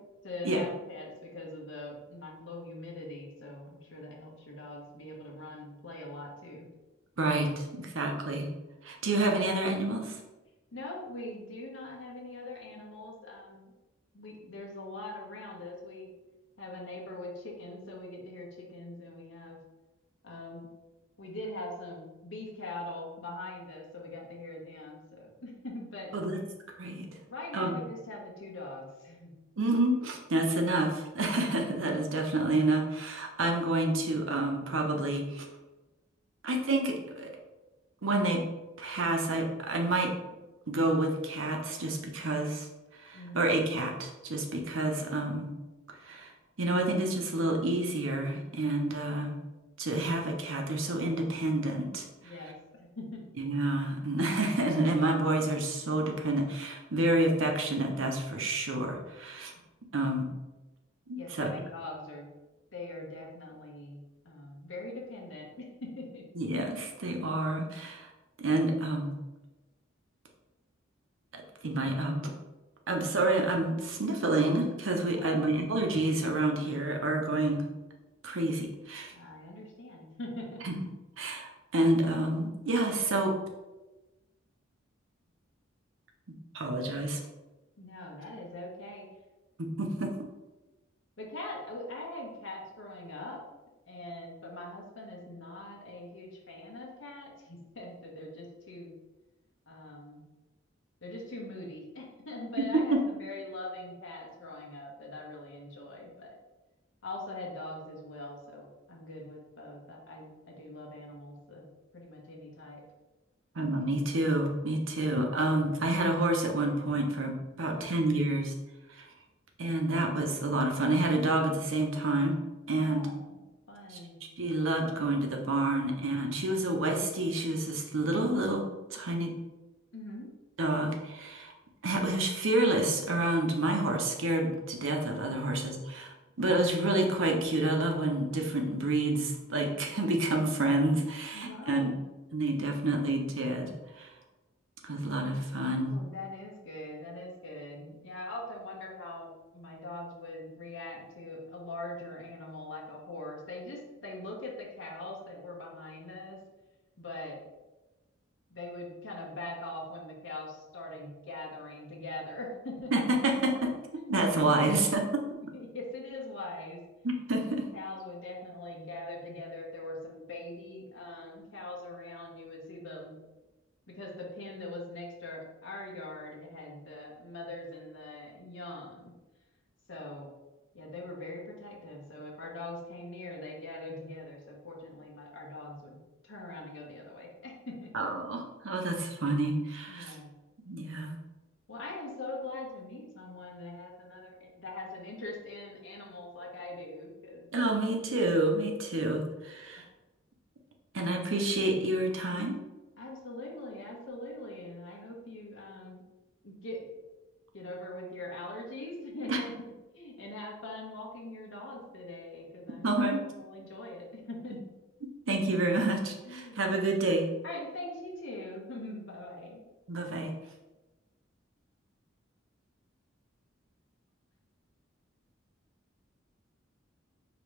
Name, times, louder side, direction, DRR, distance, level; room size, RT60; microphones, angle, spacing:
voice 1, 0.2-6.7 10.7-13.7 14.1-16.1 16.6-19.6 20.2-20.7 21.2-26.1 27.3-29.3 43.1-43.5 52.2-53.2 61.2-62.3 62.7-66.3 75.1-75.4 77.2-77.4 79.1-80.6 87.8-89.1 91.2-93.4 93.9-98.9 99.7-100.2 101.0-106.4 107.0-112.8 117.6-118.2 122.8-124.2 129.9-130.3 135.4-135.5 141.3-142.1 145.9-156.4 157.0-157.4 158.5-162.9 163.5-163.7 163.9-165.0 165.5-166.8 167.4-173.2 173.9-179.1 179.9-180.3 180.7-186.0 186.2-187.9 189.9-190.3 191.7-197.5 203.0-206.0 206.4-206.9 207.5-209.7 209.9-214.6 216.2-216.6 217.4-219.6, left 2 dB, 70° left, -1 dB, 1.0 m, -42 dB
voice 2, 7.2-8.5 8.8-10.2 26.1-26.4 26.8-27.1 27.5-27.7 29.6-35.5 36.4-37.3 38.0-38.4 38.8-40.1 40.7-42.7 43.0-45.5 46.0-46.3 46.6-49.4 49.8-52.3 53.4-59.5 59.9-60.3 61.1-61.5 66.3-68.1 68.4-69.1 71.3-72.3 72.9-77.6 78.2-79.1 80.6-80.8 81.2-83.3 86.5-87.2 89.6-90.3 113.6-117.3 117.6-118.5 119.0-119.1 119.6-122.3 122.7-123.1 123.9-124.0 124.4-128.6 128.9-129.3 130.6-131.5 131.8-141.9 142.3-144.1 144.8-145.9 162.9-163.7 164.1-165.0 167.0-167.5 187.9-190.1 190.7-191.2 197.5-199.8 200.9-202.6 209.3-209.4 212.8-213.2 215.3-217.3 219.9-220.3, right 2 dB, 90° right, 2 dB, 0.8 m, -29 dB
4.9 x 2.9 x 3.2 m, 1.1 s
head